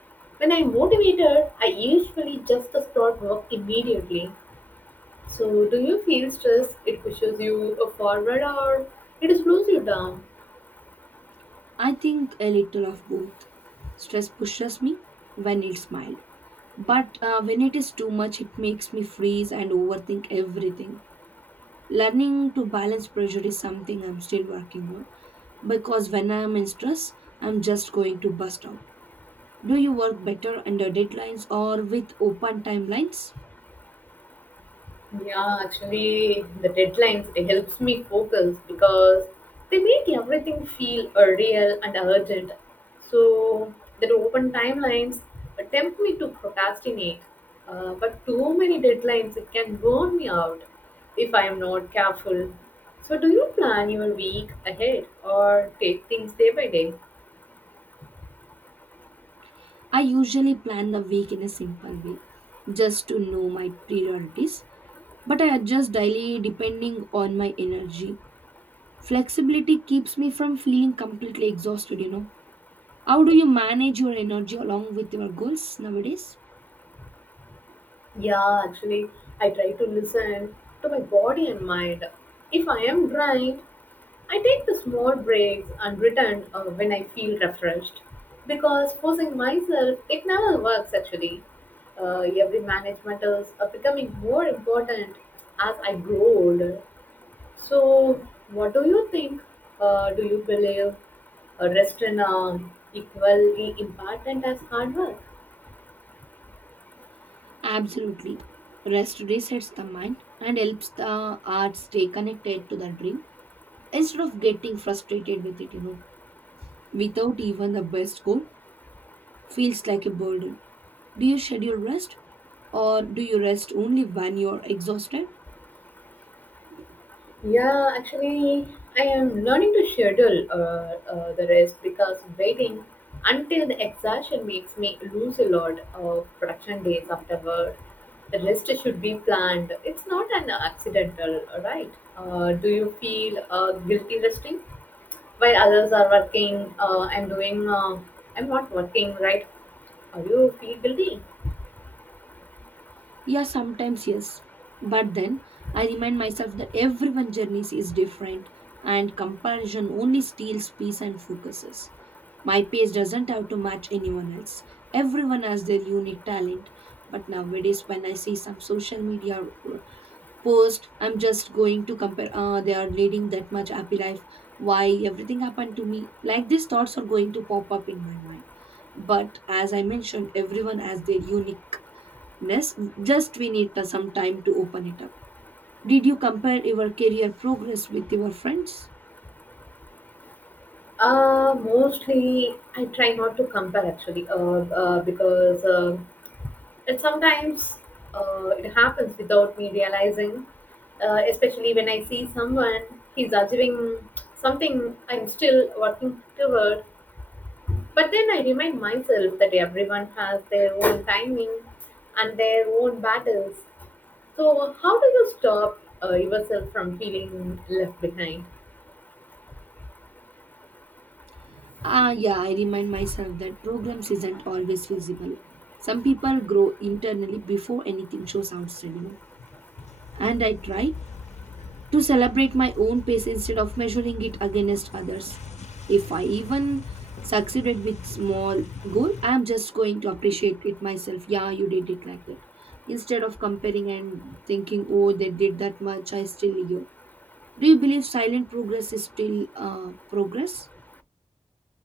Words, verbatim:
When I'm motivated, I usually just start work immediately. So, do you feel stress? It pushes you forward or it slows you down? I think a little of both. Stress pushes me when it's mild, but uh, when it is too much, it makes me freeze and overthink everything. Learning to balance pressure is something I'm still working on because when I'm in stress, I'm just going to bust out. Do you work better under deadlines or with open timelines? Yeah, actually, the deadlines it helps me focus because they make everything feel uh, real and urgent. So that open timelines uh, tempt me to procrastinate. Uh, but too many deadlines it can burn me out if I am not careful. So do you plan your week ahead or take things day by day? I usually plan the week in a simple way, just to know my priorities, but I adjust daily depending on my energy. Flexibility keeps me from feeling completely exhausted, you know. How do you manage your energy along with your goals nowadays? Yeah, actually, I try to listen to my body and mind. If I am drained, I take the small breaks and return uh, when I feel refreshed. Because forcing myself, it never works actually. Uh, every management is uh, becoming more important as I grow older. So, what do you think? Uh, do you believe uh, rest is um, equally important as hard work? Absolutely. Rest resets the mind and helps the art stay connected to the dream instead of getting frustrated with it, you know. Without even the best goal, feels like a burden. Do you schedule rest or do you rest only when you're exhausted? Yeah, actually, I am learning to schedule uh, uh, the rest because waiting until the exhaustion makes me lose a lot of production days afterward. The rest should be planned. It's not an accidental, right? Uh, do you feel uh, guilty resting while others are working? Uh, I'm doing. Uh, I'm not working, right? Are you feel guilty? Yeah, sometimes yes. But then I remind myself that everyone's journey is different and comparison only steals peace and focuses. My pace doesn't have to match anyone else. Everyone has their unique talent. But nowadays, when I see some social media uh, post, I'm just going to compare, uh, they are leading that much happy life. Why everything happened to me? Like these thoughts are going to pop up in my mind. But as I mentioned, everyone has their unique ness. Just we need uh, some time to open it up. Did you compare your career progress with your friends? Uh, mostly I try not to compare actually, uh, uh, because uh, it sometimes uh, it happens without me realizing, uh, especially when I see someone he's achieving something I'm still working toward. But then I remind myself that everyone has their own timing and their own battles. So, how do you stop uh, yourself from feeling left behind? Ah, yeah, I remind myself that programs isn't always visible. Some people grow internally before anything shows outside, you know. And I try to celebrate my own pace instead of measuring it against others. If I even succeeded with small goal, I'm just going to appreciate it myself. Yeah, you did it like that. Instead of comparing and thinking, oh, they did that much, I still here. Do you believe silent progress is still uh, progress?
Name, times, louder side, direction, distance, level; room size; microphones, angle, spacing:
voice 1, 0.4-4.3 5.4-8.9 9.2-10.2 35.1-39.3 39.7-42.5 43.1-43.7 44.0-45.2 45.6-47.2 47.7-50.6 51.2-52.6 53.1-56.9 78.2-79.1 79.4-80.5 80.8-82.1 82.5-83.6 84.3-87.8 88.5-91.4 92.0-95.1 95.6-96.8 97.7-98.2 98.5-99.3 99.8-101.0 101.6-105.2 127.4-128.7 129.0-132.8 133.2-137.7 138.3-141.9 142.2-144.6 145.4-148.0 148.4-149.4 150.1-151.2 191.0-196.0 196.9-197.7 198.1-200.4 201.0-202.9 203.2-204.0 204.4-206.8 207.7-211.6 212.2-213.5 214.4-215.7 216.0-218.4, left 1 dB, 15° left, 0.5 m, -22 dB
voice 2, 11.8-13.3 14.0-15.0 15.4-16.2 16.8-21.0 21.9-25.0 25.6-27.1 27.4-28.8 29.6-33.3 59.9-62.2 62.7-64.6 65.3-68.2 69.0-72.3 73.1-76.3 107.6-108.4 108.8-113.2 113.9-116.0 116.9-118.5 119.5-120.6 121.2-122.1 122.7-125.3 153.3-154.4 154.8-155.4 155.7-158.4 158.8-161.9 162.4-164.6 164.9-166.6 167.1-169.8 170.4-174.2 174.6-178.4 178.9-181.6 182.4-185.1 185.8-188.9 221.8-225.4 225.8-229.2 230.1-230.9 231.9-235.4 235.9-236.8 237.2-242.4 242.9-246.8 247.6-250.7, right 4 dB, 60° right, 0.4 m, -25 dB
sound 1, 228.2-229.0 229.2-239.3, left 5 dB, 80° left, 0.4 m, -39 dB
2.7 x 2.2 x 2.7 m
wide cardioid pair, 40°, 11 cm